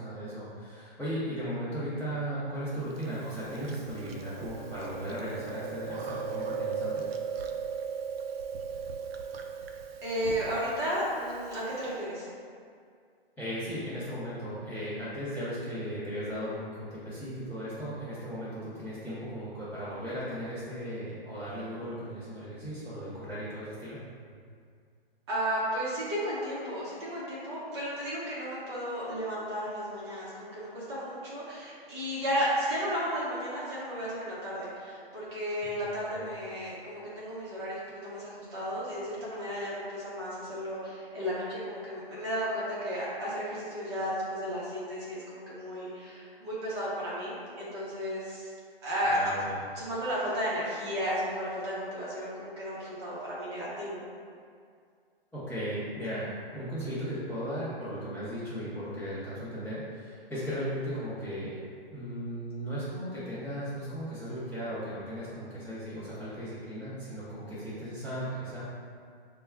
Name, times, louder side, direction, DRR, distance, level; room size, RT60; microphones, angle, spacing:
voice 1, 0.0-7.0 13.4-24.0 35.6-35.7 36.1-36.2 49.1-49.6 55.3-56.3 56.5-61.5 61.9-68.6, equal, 5° left, -18 dB, 0.7 m, -36 dB
Chewing mastication, 3.0-11.9, right 6 dB, 75° right, 0.5 m, -38 dB
voice 2, 10.0-12.3 25.3-48.5 48.8-49.2 49.8-54.0, equal, 25° right, -8 dB, 0.9 m, -33 dB
6.6 x 2.3 x 2.3 m, 2.2 s
hypercardioid pair, 160°, 30 cm